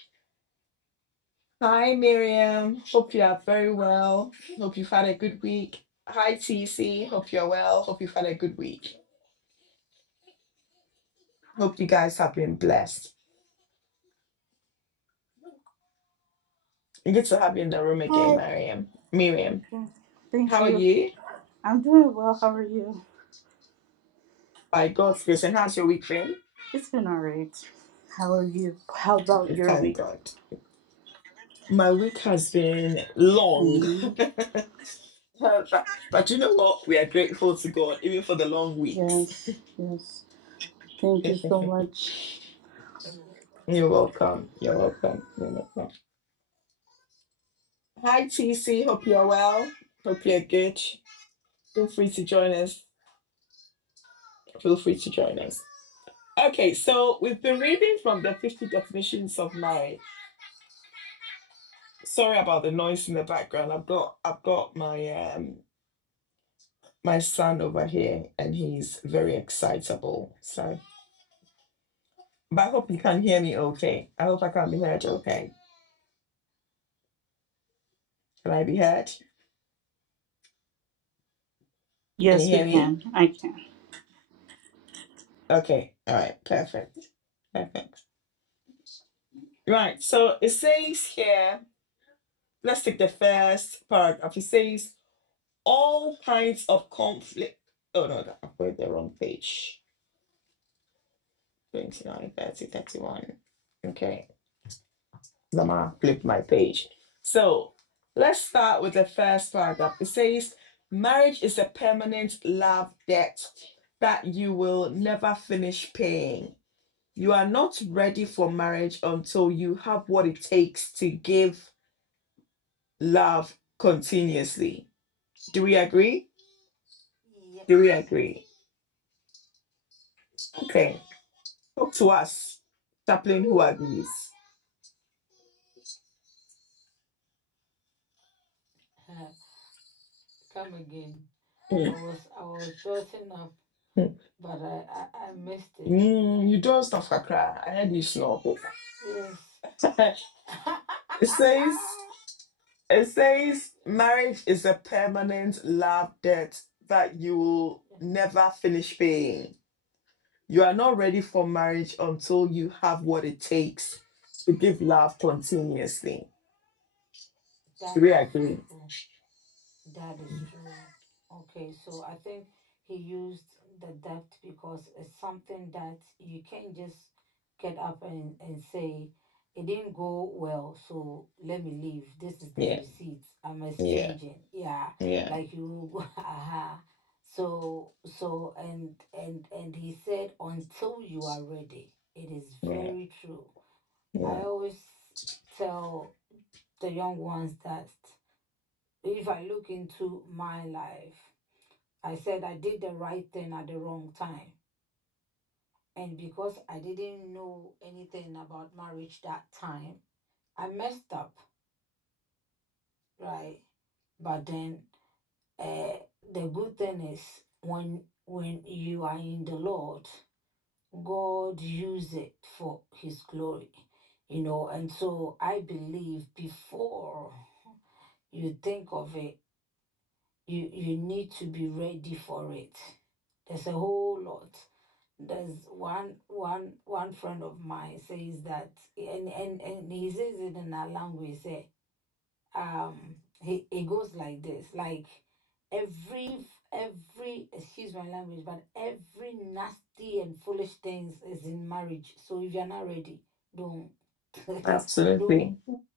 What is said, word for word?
Hi, Miriam. Hope you are very well. Hope you've had a good week. Hi, T C. Hope you're well. Hope you've had a good week. Hope you guys have been blessed. Good to have you in the room again, Hi. Miriam. Miriam, Okay. Thank how are you. you? I'm doing well. How are you? By God's grace, and how's your week been? It's been alright. How are you? How about your Thank week? God. My week has been long. Mhm. but, but you know what? We are grateful to God, even for the long weeks. Yes. Yes. Thank you so much. You're welcome. You're welcome. You're welcome. Hi, T C. Hope you're well. Hope you're good. Feel free to join us. Feel free to join us. Okay, so we've been reading from the fifty definitions of marriage. Sorry about the noise in the background. I've got I've got my um my son over here, and he's very excitable. So, but I hope you can hear me okay. I hope I can be heard okay. Can I be heard? Can Yes, you we hear me? can. I can. Okay. All right. Perfect. Perfect. Right. So it says here, let's take the first paragraph. It says all kinds of conflict. Oh no, I put the wrong page. twenty-nine, thirty, thirty-one. Okay. Lama flipped my page. So let's start with the first paragraph. It says marriage is a permanent love debt that you will never finish paying. You are not ready for marriage until you have what it takes to give love continuously. Do we agree? Do we agree? Okay. Talk to us, chaplain who agrees. Uh, Come again. I Mm. was I was dressing up, Mm. but I, I, I missed it. Mm, you don't stop for cry. I heard you snore. Yes. It says it says marriage is a permanent love debt that you will never finish paying. You are not ready for marriage until you have what it takes to give love continuously. Do That we is agree? true. That is true. Okay, so I think he used the debt because it's something that you can't just get up and, and say, it didn't go well, so let me leave. This is the Yeah, receipt. I'm yeah, exchanging. Yeah, yeah. like you, aha. So so and and and he said until you are ready. It is Yeah, very true. I yeah. always tell the young ones that if I look into my life, I said I did the right thing at the wrong time. And because I didn't know anything about marriage that time, I messed up, right? But then uh, the good thing is when when you are in the Lord, God use it for his glory, you know. And so I believe before you think of it, you you need to be ready for it. There's a whole lot. There's one one one friend of mine says that, and and, and he says it in our language. Say, um, he it goes like this: like every every excuse my language, but every nasty and foolish things is in marriage. So if you're not ready, don't don't Absolutely.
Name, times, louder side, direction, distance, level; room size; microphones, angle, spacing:
voice 1, 1.6-5.7 6.1-8.9 11.6-13.0 17.1-18.8 19.1-19.6 20.5-21.1 24.7-26.8 29.7-30.1 31.7-35.0 35.4-35.8 36.1-39.0 41.2-41.3 42.0-42.5 43.0-43.1 43.7-45.9 48.0-49.8 50.0-50.9 51.7-52.8 54.6-55.8 56.4-60.3 60.9-61.4 62.1-65.5 67.0-70.8 72.5-75.5 78.4-79.2 82.3-82.9 85.5-86.8 87.5-87.7 88.9-89.0 89.4-91.6 92.6-93.6 93.9-94.8 95.7-97.5 97.9-98.2 98.6-99.7 101.7-103.2 103.8-104.2 105.5-106.9 107.3-107.7 108.2-110.5 110.9-113.7 114.0-116.5 117.2-121.6 123.0-123.5 123.8-124.8 125.4-126.2 127.7-128.3 130.4-131.0 131.8-132.5 133.1-134.3 135.9-136.0 141.7-141.9 144.0-144.1 145.9-149.2 149.8-150.3 151.2-151.7 152.9-156.5 156.9-157.7 158.0-159.5 160.5-164.0 164.5-166.2 168.0-168.6 168.9-169.0 170.3-170.8 182.6-182.8 183.8-184.1 185.0-185.3 192.6-192.9 194.1-194.4 195.3-195.4 254.6-255.8, left 6 dB, 30° left, 0.5 m, -24 dB
voice 2, 18.1-18.4 19.7-19.9 20.3-20.8 21.2-21.4 21.6-23.0 26.7-27.7 28.1-29.9 31.6-31.7 32.6-32.9 33.6-34.2 35.9-36.0 38.9-39.5 39.8-40.2 40.6-42.2 42.7-43.3 82.2-83.7 84.9-85.0, right 13 dB, 80° right, 0.6 m, -25 dB
voice 3, 127.2-127.7 139.1-139.3 140.5-141.2 141.8-143.5 144.4-145.9 149.0-149.6 150.5-152.1 153.4-153.5 157.9-158.0 167.8-168.0 168.7-168.9 169.9-170.9 171.3-172.4 172.9-175.9 176.2-177.0 177.6-179.1 179.6-183.2 183.4-186.8 187.3-191.9 192.2-193.4 194.2-194.9 195.5-196.4 196.8-197.8 199.0-201.2 202.0-204.5 206.0-209.9 210.6-211.3 213.2-213.6 214.2-214.8 215.6-218.0 218.3-220.2 220.9-223.8 224.3-229.3 230.5-232.9 233.5-234.6 235.2-241.6 242.5-245.2 245.7-253.2 253.5-253.9 254.3-255.4, right 1 dB, 10° right, 2.0 m, -37 dB
3.3 x 3.1 x 2.2 m
cardioid pair, 165°, 35 cm